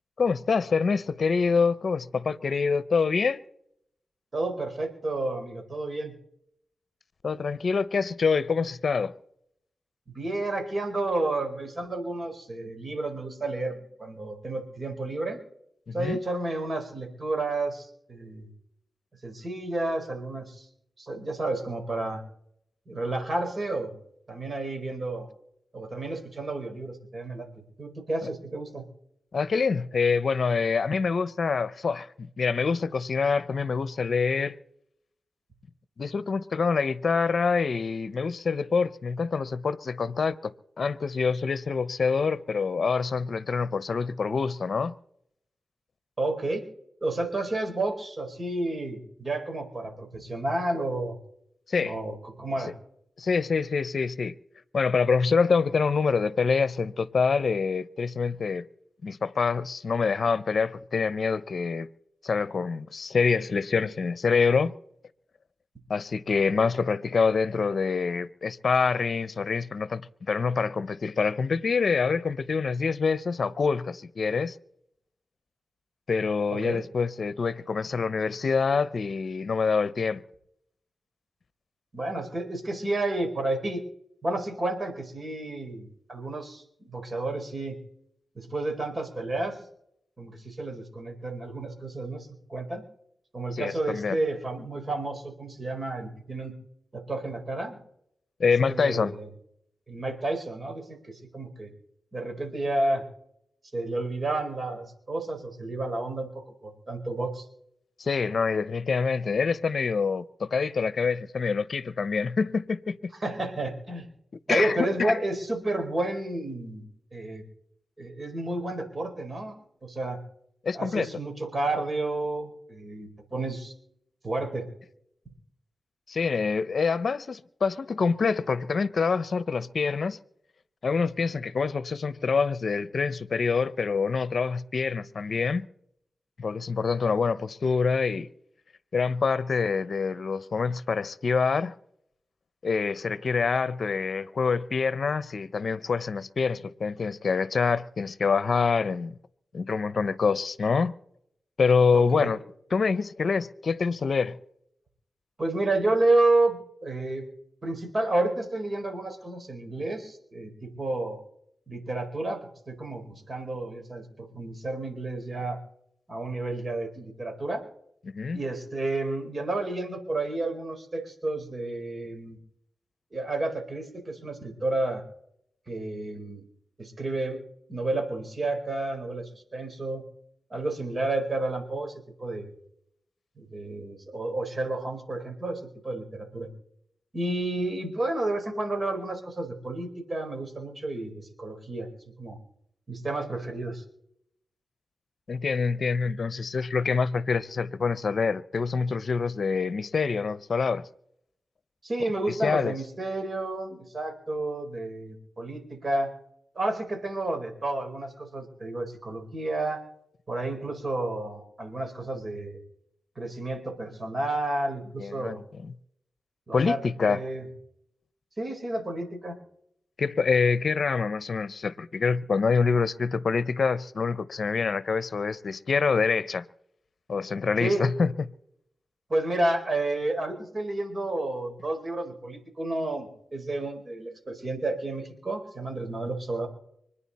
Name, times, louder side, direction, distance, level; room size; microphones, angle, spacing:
voice 1, 0.2-3.4 7.2-9.2 15.9-16.2 29.3-34.6 36.0-44.9 51.7-52.0 53.2-54.3 54.7-58.6 59.0-61.9 62.2-64.7 65.9-74.6 76.1-80.2 93.5-94.2 98.4-99.1 108.0-113.1 114.5-115.2 120.6-121.1 126.1-130.2 130.8-135.7 136.4-138.3 138.9-141.7 142.6-149.2 149.5-150.9 151.6-152.4 152.7-154.4 168.1-168.4 195.3-200.9 202.3-202.8 215.0-215.7 216.5-217.2 220.0-226.5 227.1-228.1, left 5 dB, 65° left, 0.7 m, -26 dB
voice 2, 4.3-6.1 10.1-15.4 15.9-18.5 19.2-20.7 21.0-22.2 22.9-24.0 24.3-25.3 25.7-27.5 27.8-28.8 46.2-46.6 47.0-51.2 51.8-52.7 76.5-76.8 81.9-83.8 84.2-87.8 88.3-89.6 90.2-92.8 93.3-96.6 96.9-97.8 98.7-99.3 99.9-101.7 102.1-103.0 103.7-106.3 106.6-107.5 113.2-114.1 114.5-117.4 118.0-120.2 120.7-123.7 124.2-124.7 151.9-152.3 155.4-157.3 157.6-161.2 161.7-165.6 166.1-167.6 168.3-172.4 173.1-175.0 175.7-176.5 176.8-177.4 177.7-180.0 180.5-181.9 182.2-182.5 183.4-186.5 187.1-191.9 192.2-192.4 192.9-193.8 201.8-206.1 206.5-209.8 210.3-212.6 213.2-215.4 216.5-217.4 218.4-219.4 227.6-227.9 229.1-236.5, right 2 dB, 45° right, 4.4 m, -31 dB
25.5 x 9.8 x 4.2 m
cardioid pair, 55°, 0 cm